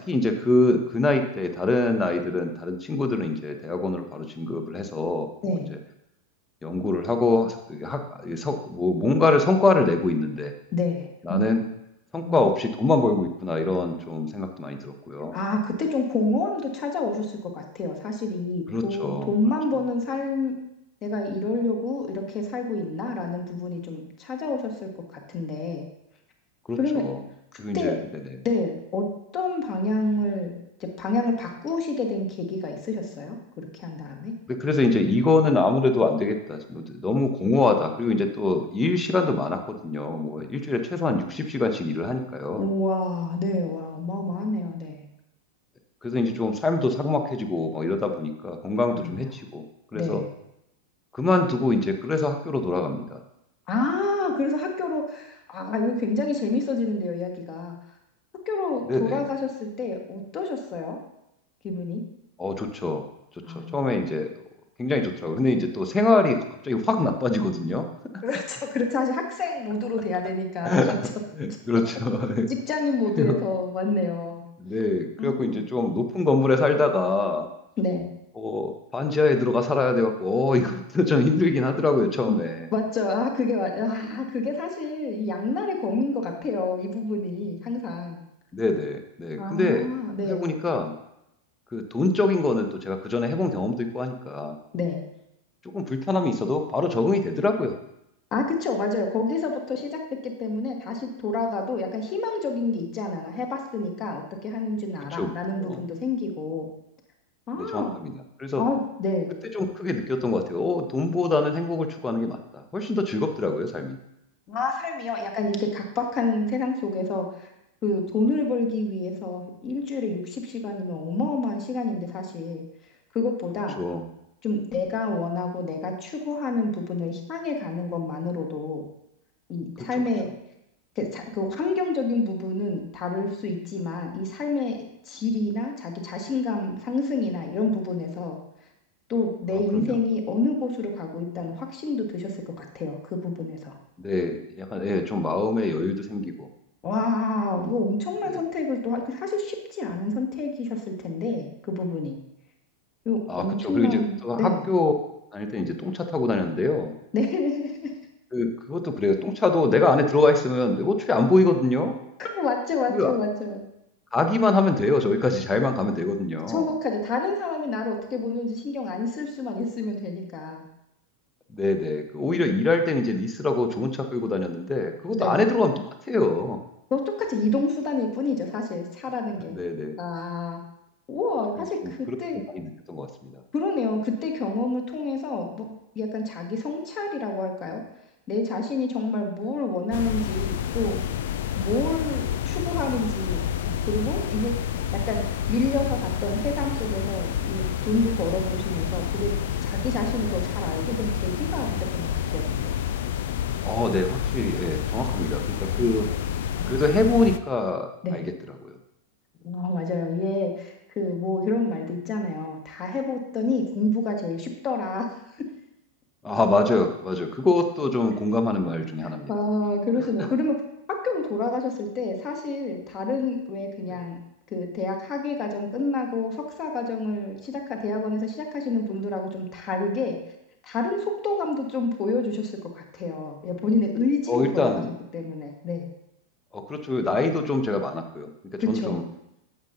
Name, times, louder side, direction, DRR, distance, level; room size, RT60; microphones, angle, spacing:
voice 1, 0.0-5.8 6.6-10.5 11.2-11.6 12.1-15.4 18.7-19.3 26.7-27.2 27.6-28.0 34.5-42.7 46.0-49.6 49.9-50.2 51.1-53.2 58.9-59.2 62.4-63.0 63.7-64.3 64.8-67.9 70.6-70.9 71.3-72.5 73.2-73.4 74.6-77.5 78.4-82.7 88.5-89.9 90.3-90.9 91.7-94.6 95.7-97.7 105.1-105.3 105.6-105.8 107.5-108.1 108.4-108.6 109.5-114.0 123.8-124.0 139.5-139.9 144.0-146.5 147.6-147.7 148.2-148.4 153.3-154.9 155.3-156.9 158.3-161.9 162.9-163.1 164.1-166.7 171.5-175.7 176.1-176.6 179.5-180.0 181.8-182.2 182.5-183.3 203.6-206.1 206.7-208.3 208.6-208.7 216.2-219.3 220.2-220.3 223.9-224.0 234.3-234.9 236.5-239.0, left 3 dB, 15° left, 6 dB, 0.9 m, -24 dB
voice 2, 10.7-11.4 12.2-12.4 15.3-20.5 21.0-25.8 26.8-27.0 27.7-27.9 28.4-29.0 29.3-34.3 42.6-45.0 49.0-49.3 49.9-50.3 53.7-57.8 58.5-61.0 61.6-62.0 63.5-63.9 68.2-70.8 72.5-74.4 75.2-75.6 77.8-78.0 82.3-82.4 82.7-88.2 89.4-90.5 94.7-95.0 98.3-106.7 107.5-107.9 108.6-109.4 114.5-117.5 117.8-122.6 123.1-123.8 124.4-128.8 129.5-130.3 131.0-134.8 135.0-138.4 139.1-143.7 146.8-152.2 153.0-154.6 157.1-157.9 162.2-163.6 166.5-170.6 172.3-172.6 175.1-175.4 176.9-179.6 180.0-180.6 181.1-182.4 183.5-185.7 185.9-187.8 188.3-191.0 191.5-194.5 195.1-195.2 195.5-199.3 199.6-202.7 205.7-205.9 206.5-206.8 208.0-208.2 209.4-215.1 219.0-220.5 221.0-224.2 224.5-230.2 230.6-234.8 235.1-235.9 238.6-239.0, left 3 dB, 35° left, 2 dB, 1.4 m, -28 dB
sound 1, 189.9-207.4, left 10 dB, 55° left, 0.3 m, -28 dB
9.0 x 7.4 x 2.7 m, 0.82 s
figure-of-eight pair, 90°, 0 cm